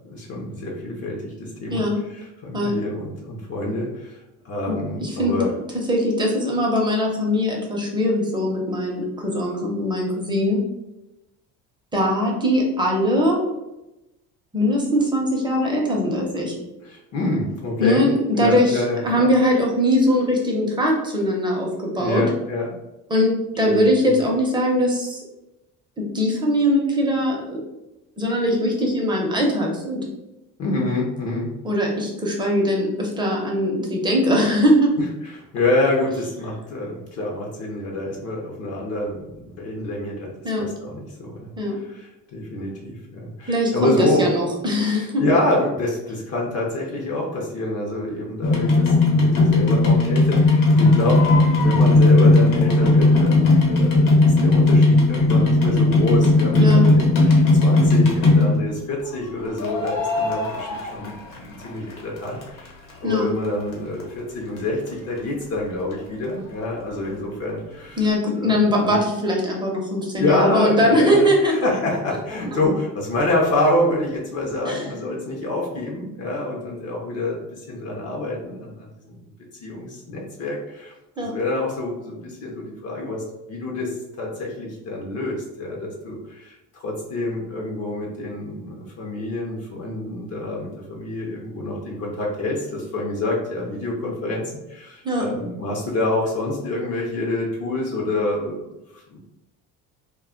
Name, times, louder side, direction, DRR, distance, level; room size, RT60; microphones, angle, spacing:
voice 1, 0.0-1.9 2.1-5.5 16.8-18.0 18.4-19.3 22.0-22.7 23.7-23.9 30.6-31.5 35.2-44.5 45.2-51.2 51.6-62.7 63.0-68.0 68.3-69.0 70.2-79.2 79.6-80.9 81.2-94.4 94.7-99.2, left 2 dB, 45° left, -2 dB, 0.6 m, -27 dB
voice 2, 1.7-2.0 2.5-2.7 4.7-5.3 5.9-10.6 11.9-13.4 14.5-16.5 17.8-22.2 23.1-25.2 26.0-27.6 28.2-30.0 31.6-34.9 40.4-40.7 41.6-41.8 43.5-45.2 56.6-56.9 63.0-63.3 68.0-71.5 74.7-74.8 81.2-81.3 95.0-95.2, equal, 15° right, -1 dB, 0.6 m, -21 dB
sound 1, 48.4-58.8 59.6-61.7 62.0-62.9 63.4-63.5 63.7-63.8 64.0-64.1 64.6-64.7 64.9-65.0, left 2 dB, 65° left, 1.0 m, -16 dB
2.2 x 2.1 x 3.6 m, 0.96 s
cardioid pair, 125°, 34 cm